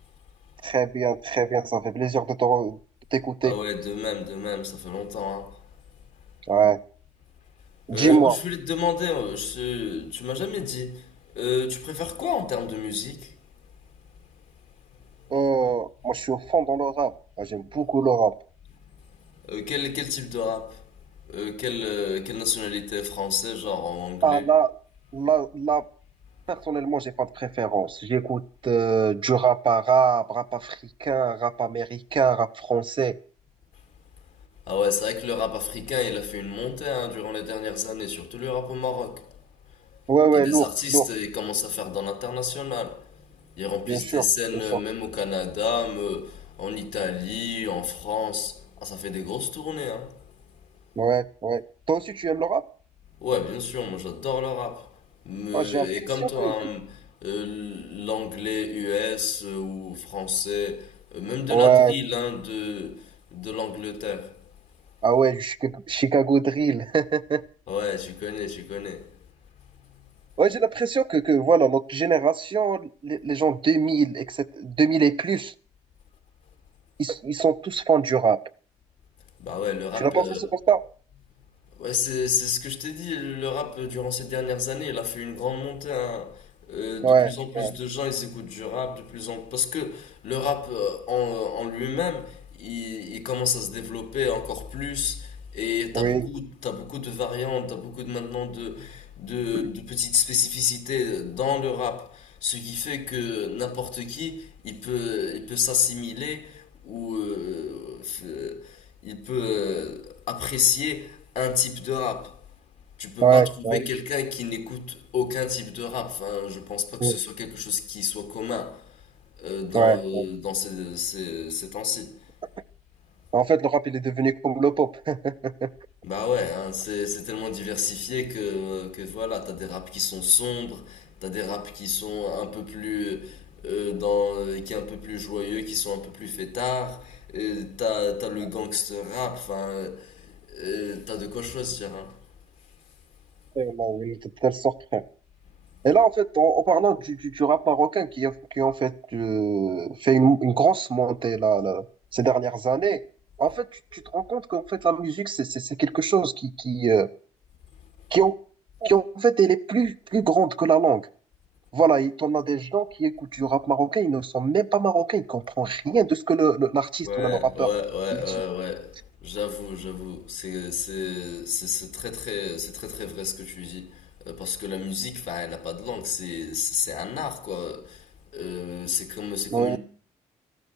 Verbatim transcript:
Très bien, très bien. Ça fait plaisir de t'en- de Ah t'écouter. ouais, de même, de même, ça fait longtemps, hein. Ouais. Euh, je Dis-moi. voulais te demander, euh, je- tu m'as jamais dit, euh, tu préfères quoi en termes de musique? Euh, moi, je suis au fond dans le rap. Moi, j'aime beaucoup le rap. Euh, quel, quel type de rap? Euh, quelle, euh, quelle nationalité? Français, genre en Ah, anglais? là, là, là, personnellement, j'ai pas de préférence. J'écoute euh, du rap arabe, rap africain, rap américain, rap français. Ah ouais, c'est vrai que le rap africain, il a fait une montée hein, durant les dernières années, surtout le rap au Maroc. Ouais, Il y a ouais, des lourd, artistes, lourd, ils commencent à faire dans l'international. Ils bien remplissent des sûr, scènes bien euh, sûr. même au Canada, me- en Italie, en France. Ah, ça fait des grosses tournées, hein. Ouais, ouais. Toi aussi, tu aimes le rap? Ouais, bien sûr, moi j'adore le rap. Ah, j'ai Me- Et comme toi, impressionné. hein, euh, l'anglais U S euh, ou français, euh, même de la Ouais. drill hein, de, de l'Angleterre. Ah ouais, du Chica- Chicago Drill. Ouais, tu connais, tu connais. Ouais, j'ai l'impression que, que voilà, notre génération, les, les gens deux mille, et cetera, deux mille et plus, ils, ils sont tous fans du rap. Bah ouais, le Tu n'as rap, pas fait ce euh, constat? ouais, c'est, c'est ce que je t'ai dit, le rap euh, durant ces dernières années, il a fait une grande montée, hein. Euh, de Ouais, plus en plus ouais, de gens, ils écoutent du rap, de plus en parce que le rap euh, en, en lui-même, il, il commence à se développer encore plus et t'as oui, beaucoup, t'as beaucoup de variantes, t'as beaucoup de maintenant de, de, de petites spécificités dans le rap, ce qui fait que n'importe qui, il peut, il peut s'assimiler ou euh, f- il peut euh, apprécier un type de rap. Tu peux pas ouais, trouver ouais, quelqu'un qui n'écoute aucun type de rap. Enfin, je pense pas que ce soit quelque chose qui soit commun euh, dans, ouais, ouais. euh, dans ces, ces, ces temps-ci. En fait, le rap, il est devenu comme le pop. Bah ouais, hein, c'est, c'est tellement diversifié que, que voilà, t'as des raps qui sont sombres, t'as des raps qui sont un peu plus euh, dans, qui est un peu plus joyeux, qui sont un peu plus fêtards, et t'as, t'as le gangster rap, enfin, euh, t'as de quoi choisir, hein. Vraiment, oui, de telle sorte, frère. Et là, en fait, en, en parlant du, du, du rap marocain qui, a- qui en fait euh, fait une, une grosse montée là, là, ces dernières années, en fait, tu, tu te rends compte qu'en fait, la musique, c'est c'est- c'est quelque chose qui, qui, euh, qui, en, qui, en fait, elle est plus, plus grande que la langue. Voilà, il t'en a des gens qui écoutent du rap marocain, ils ne sont même pas marocains, ils ne comprennent rien de ce que le- le- l'artiste ou là, le Ouais, ouais, rappeur il ouais, dit. ouais, ouais. J'avoue, j'avoue. C'est, c'est, c'est c'est très, très, c'est très, très vrai ce que tu dis. Euh, Parce que la musique, enfin, elle n'a pas de langue. C'est, c'est c'est un art, quoi. Euh, c'est comme, c'est comme une Ouais,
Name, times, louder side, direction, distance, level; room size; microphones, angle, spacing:
voice 1, 0.6-2.8 3.1-3.5 6.5-6.8 7.9-8.4 15.3-18.3 24.2-24.7 25.1-25.9 26.5-33.2 40.1-40.7 40.9-41.1 43.9-44.2 44.7-44.8 51.0-51.6 51.9-52.6 55.5-55.9 56.2-56.5 61.5-61.9 65.0-67.4 70.4-75.5 77.0-78.4 80.0-80.8 87.0-87.7 95.9-96.3 99.5-99.7 113.2-113.8 117.0-117.2 119.7-120.2 123.3-125.7 143.6-145.0 145.8-151.8 152.1-153.0 153.4-153.7 153.9-157.1 158.1-158.3 158.8-161.0 161.7-167.7 179.5-179.8, right 6 dB, 40° right, 0.8 m, -23 dB
voice 2, 3.4-5.7 7.9-13.4 15.2-15.4 19.1-20.9 21.3-24.5 34.7-39.4 39.8-39.9 40.3-50.3 53.2-54.9 55.2-64.4 67.7-69.2 69.9-70.0 79.4-80.5 81.7-112.5 113.0-119.0 119.4-122.3 126.0-142.2 167.0-179.8, left 7 dB, 80° left, 2.6 m, -30 dB
14.0 x 12.5 x 6.3 m
cardioid pair, 85°, 13 cm